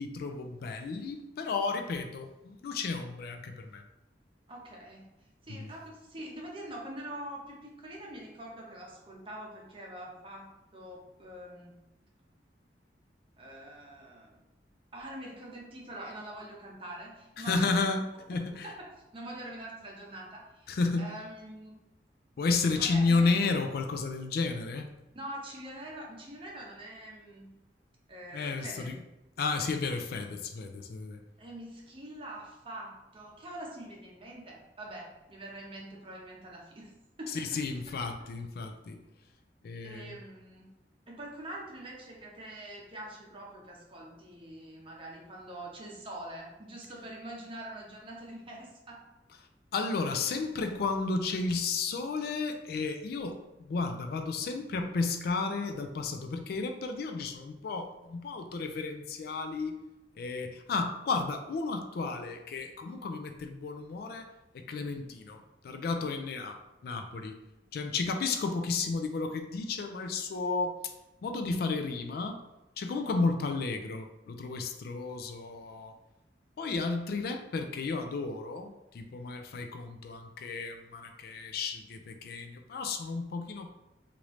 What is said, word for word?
li trovo belli, però ripeto, luce e ombre anche per me. Ok, sì, mm. sì, devo dire no, quando ero più piccolina mi ricordo che l'ascoltavo perché aveva fatto... Um, uh, ah, non mi ricordo il titolo e non la voglio cantare, ma, non voglio rovinarti la giornata. Um, Può essere Cigno Nero o qualcosa del genere? No, Cigno Nero, Cigno Nero non è... Eh, eh story... Ah sì, è vero, è Fedez, Fedez. E Mischilla ha fatto... Che ora si mi viene in mente? Vabbè, mi verrà in mente probabilmente alla fine. Sì, sì, infatti, infatti. E, e, e qualcun altro invece che a te piace proprio, che ascolti magari quando c'è il sole, giusto per immaginare una giornata diversa? Allora, sempre quando c'è il sole, eh, io, guarda, vado sempre a pescare dal passato, perché i rapper di oggi sono un po', un po' autoreferenziali. Eh. Ah, guarda, uno attuale che comunque mi mette il buon umore è Clementino, targato N A, Napoli. Cioè, ci capisco pochissimo di quello che dice, ma il suo modo di fare rima, cioè comunque è molto allegro, lo trovo estroso. Poi altri rapper che io adoro, tipo, ma fai conto, anche Marrakesh, Gay Pequeño, però sono un pochino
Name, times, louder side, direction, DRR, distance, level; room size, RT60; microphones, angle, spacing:
voice 1, 0.0-3.8 5.5-5.7 17.5-18.0 18.3-18.7 20.7-21.1 22.4-24.9 28.3-29.0 29.4-31.2 37.3-39.0 39.6-40.2 49.7-59.8 60.2-64.3 64.5-66.6 66.8-67.4 67.7-70.8 71.2-72.4 72.8-75.9 76.6-83.7, left 4 dB, 60° left, 6 dB, 0.3 m, -32 dB
voice 2, 4.5-5.1 5.4-11.8 13.4-14.4 14.9-17.8 18.3-20.7 21.0-21.8 22.8-23.4 25.1-27.6 28.1-28.9 31.4-37.6 39.8-40.7 41.1-49.1, right 1 dB, 30° right, -2 dB, 0.7 m, -44 dB
3.1 x 2.5 x 3.0 m, 0.97 s
head